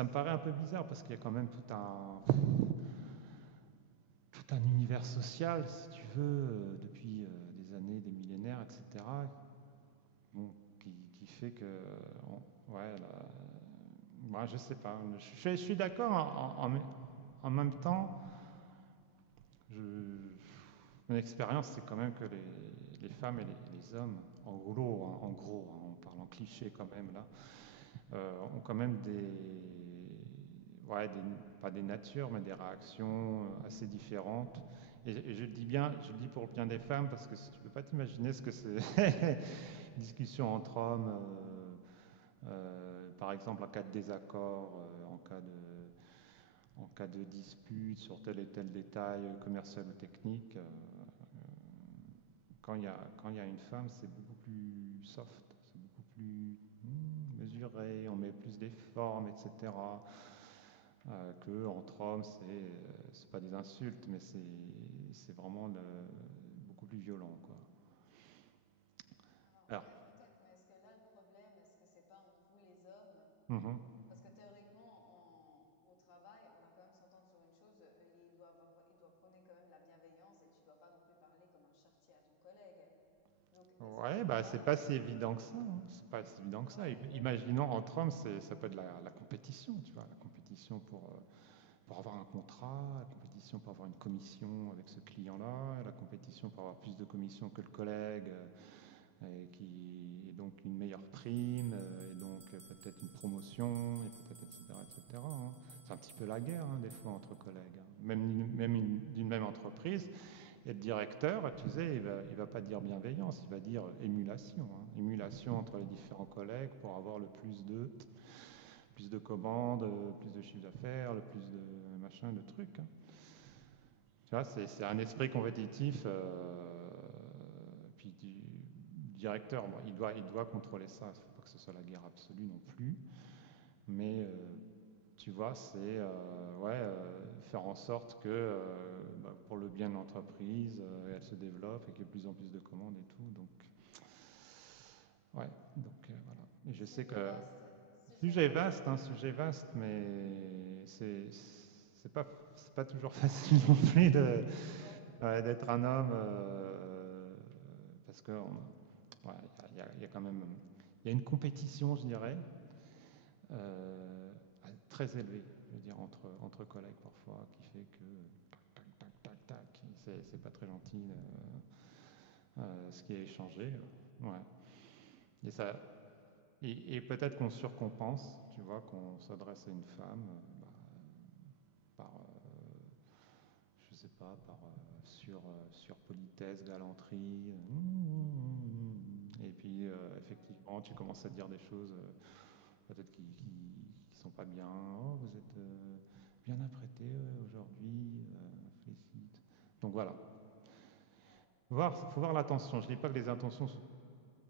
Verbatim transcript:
Ça me paraît un peu bizarre parce qu'il y a quand même tout un, tout un univers social, si tu veux, depuis des années, des millénaires, et cetera, bon, qui, qui fait que, ouais, là, bah, je sais pas, je, je suis d'accord en, en, en même temps. Je, mon expérience, c'est quand même que les, les femmes et les, les hommes, en gros, en, en gros, en parlant cliché quand même là, euh, ont quand même des, ouais, des, pas des natures, mais des réactions assez différentes. Et, et je le dis bien, je le dis pour le bien des femmes, parce que tu peux pas t'imaginer ce que c'est une discussion entre hommes, euh, euh, par exemple en cas de désaccord, euh, en cas de en cas de dispute sur tel et tel détail commercial ou technique, euh, quand il y a, quand il y a une femme, c'est beaucoup plus soft, c'est beaucoup plus hmm, mesuré, on met plus des formes, et cetera. Euh, que entre hommes, c'est euh, c'est pas des insultes, mais c'est c'est vraiment le, beaucoup plus violent, quoi. Alors. Est-ce que là le problème, est-ce que c'est pas entre vous les hommes? Mm-hmm. Parce que théoriquement, en, au travail, on va quand même s'entendre sur une chose, il doit, avoir, il doit prôner quand même la bienveillance et tu ne dois pas non plus parler comme un charretier à ton collègue. Donc, ouais, bah c'est pas si évident que ça. Hein. C'est pas si évident que ça. Imaginons entre hommes, ça peut être la, la compétition, tu vois, la compétition pour, pour avoir un contrat, la compétition pour avoir une commission avec ce client-là, la compétition pour avoir plus de commissions que le collègue. Et, qui, et donc une meilleure prime, et donc peut-être une promotion, et peut-être et cetera, et cetera. Hein. C'est un petit peu la guerre, hein, des fois, entre collègues. Hein. Même, même d'une même entreprise, et le directeur, tu sais, il va, il va pas dire bienveillance, il va dire émulation. Hein. Émulation entre les différents collègues pour avoir le plus de, plus de commandes, plus de chiffre d'affaires, le plus de machin, de trucs. Hein. Tu vois, c'est un esprit compétitif, euh, puis du, directeur, bon, il, doit, il doit contrôler ça, il ne faut pas que ce soit la guerre absolue non plus, mais euh, tu vois, c'est euh, ouais, euh, faire en sorte que euh, bah, pour le bien de l'entreprise, euh, elle se développe et qu'il y ait de plus en plus de commandes et tout, donc ouais, donc euh, voilà. Et je sais que sujet vaste, hein, sujet vaste, mais c'est c'est pas c'est pas toujours facile non plus de ouais, d'être un homme euh, parce que on, Ouais, il y, y, y a quand même il y a une compétition, je dirais, euh, très élevée, je veux dire, entre, entre collègues parfois, qui fait que tac, tac, tac, tac, c'est pas très gentil euh, euh, ce qui est échangé. Ouais. Et, ça, et, et peut-être qu'on surcompense, tu vois, qu'on s'adresse à une femme bah, par, euh, je sais pas, par euh, sur, euh, sur politesse, galanterie. Et puis, euh, effectivement, tu commences à dire des choses euh, peut-être qui ne sont pas bien. Oh, vous êtes euh, bien apprêté euh, aujourd'hui, euh, félicite. Donc voilà. Il faut voir, faut voir l'intention. Je ne dis pas que les intentions sont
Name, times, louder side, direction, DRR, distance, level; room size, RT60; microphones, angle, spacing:
voice 1, 0.0-3.6 4.3-9.3 10.3-10.5 10.8-16.9 17.4-18.9 19.7-51.1 51.3-52.2 52.6-55.4 55.7-55.9 56.2-67.7 68.1-68.5 69.2-69.4 69.7-69.8 73.5-73.8 83.8-104.1 104.7-123.9 124.3-134.6 135.2-147.4 148.2-154.9 155.2-158.7 159.2-162.4 162.8-168.4 168.8-173.9 174.2-175.8 176.6-181.5 182.0-200.2 200.6-201.4 201.7-203.8, right 11 dB, 80° right, 11 dB, 3.0 m, -41 dB
voice 2, 26.5-26.9 57.5-57.6 69.4-73.3 74.1-82.9 83.5-84.7 86.7-87.3 115.9-116.2 124.6-125.7 146.2-146.5 146.8-148.9 154.7-155.1 166.7-167.0 173.3-174.0 175.7-176.0 176.3-176.4 190.2-190.8 201.3-201.5 202.4-202.5, left 3 dB, 75° left, 1 dB, 5.3 m, -61 dB
hand operated bell, 101.4-107.4, right 2 dB, 45° right, 0.5 m, -59 dB
30.0 x 21.5 x 7.5 m, 2.4 s
omnidirectional pair, 5.5 m